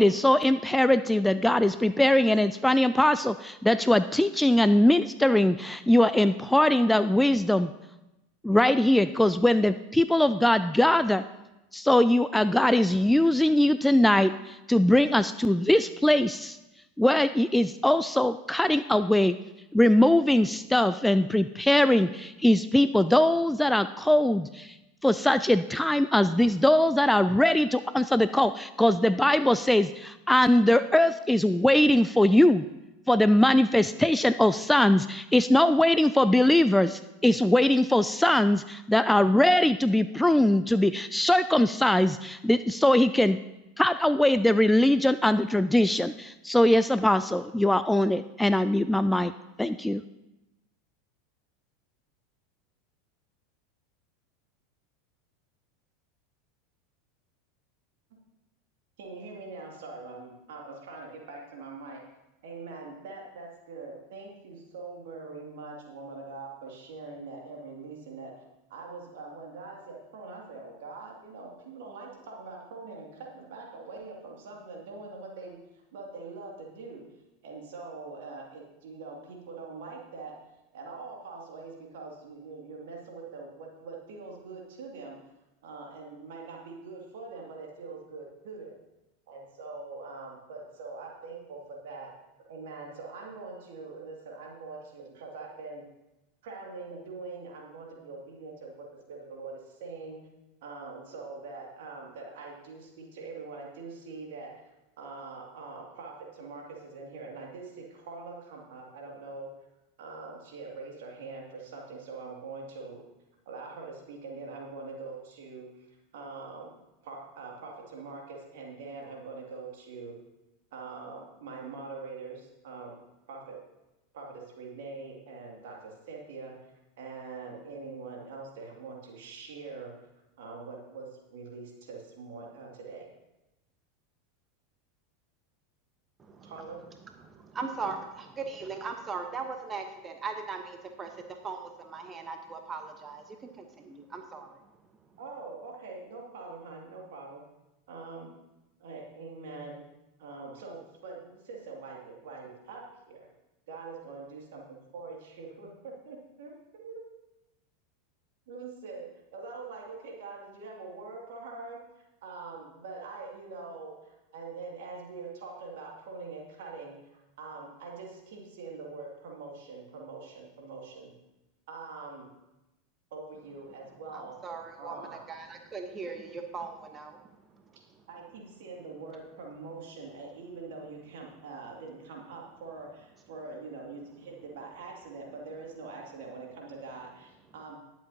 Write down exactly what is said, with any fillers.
It's so imperative that God is preparing. And it's funny, Apostle, that you are teaching and ministering. You are imparting that wisdom right here. Because when the people of God gather, so you are, God is using you tonight to bring us to this place where He is also cutting away, removing stuff and preparing His people, those that are called for such a time as this, those that are ready to answer the call. Because the Bible says, and the earth is waiting for you, for the manifestation of sons. It's not waiting for believers. It's waiting for sons that are ready to be pruned, to be circumcised, so He can cut away the religion and the tradition. So yes, Apostle, you are on it. And I mute my mic. Thank you. Can you hear me now? Sorry, my, I was trying to get back to my mic. Amen. That that's good. Thank you so very much, woman of God, for sharing that and releasing that. I was uh, when God said prune, I said, "Well, God, you know, people don't like to talk about pruning and cutting them back away from something they're doing and what they what they love to do." And so, uh, it you know, people don't like that at all, Apostle Ace, because you, you- you're messing with the what what feels good to them, uh, and might not be good for them, but it feels good to them. And so, um, but so I'm thankful for that. Amen. So I'm going to listen, I'm going to, because I've been traveling and doing, I'm going to be obedient to what the Spirit of the Lord is saying. Um, so that, um, that I do speak to everyone. I do see that, uh, uh, Prophet Tamarcus is in here, and I did see Carla come up. I don't know. Um, she had raised her hand for something. So I'm going to allow her to speak, and then I'm going to go to, um, Par- uh, Prophet Tamarcus, and then I'm going to go to uh, my moderators, um, Prophet Prophetess Renee and Doctor Cynthia, and anyone else that want to share uh, what was released this morning, uh, today. Carla? I'm sorry. Good evening. I'm sorry. That was an accident. I did not mean to press it. The phone was in my hand. I do apologize. You can continue. I'm sorry. Oh, okay. No problem, hon. No problem. Um, a- amen. Um, so, but listen, while you while you're up here, God is going to do something for you. Listen, because I was like, okay, God, did you have a word for her? Um, but I, you know, and and as we're talking about pruning and cutting, um, I just keep seeing the word promotion, promotion, promotion, um, over you as I'm well. sorry, woman of Uh, God. I couldn't hear you. Your phone went out. I keep seeing the word promotion, uh, even though you can't, uh, didn't come up for, for, you know, you hit it by accident, but there is no accident when it comes to God. Um,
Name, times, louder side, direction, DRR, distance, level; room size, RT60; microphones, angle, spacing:
voice 1, 0.0-7.7 8.4-11.2 11.7-16.6 17.0-19.3 19.7-24.8 25.0-32.6 33.1-43.4 43.8-49.3 49.6-50.0, left 1 dB, 5° left, 12 dB, 0.3 m, -21 dB
voice 2, 59.0-62.1 62.4-68.4 68.7-77.1 77.4-80.4 80.7-85.2 85.6-88.8 89.3-92.1 92.5-95.9 96.4-100.3 100.6-104.6 105.0-109.5 110.0-113.0 113.5-115.9 116.1-116.7 117.0-120.2 120.7-123.0 123.3-123.6 124.1-126.6 127.0-129.9 130.4-133.1 136.4-136.8 145.2-147.4 147.9-148.3 148.8-149.8 150.2-153.3 153.7-157.1 158.5-161.8 162.2-171.1 171.7-172.3 173.1-174.4 174.8-175.2 178.1-187.8, right 4 dB, 60° right, 0 dB, 2.4 m, -43 dB
voice 3, 136.2-136.5 137.2-144.6 174.1-177.8, right 4 dB, 25° right, 5 dB, 1.0 m, -39 dB
20.0 x 7.4 x 2.8 m, 0.94 s
figure-of-eight pair, 85°, 0 cm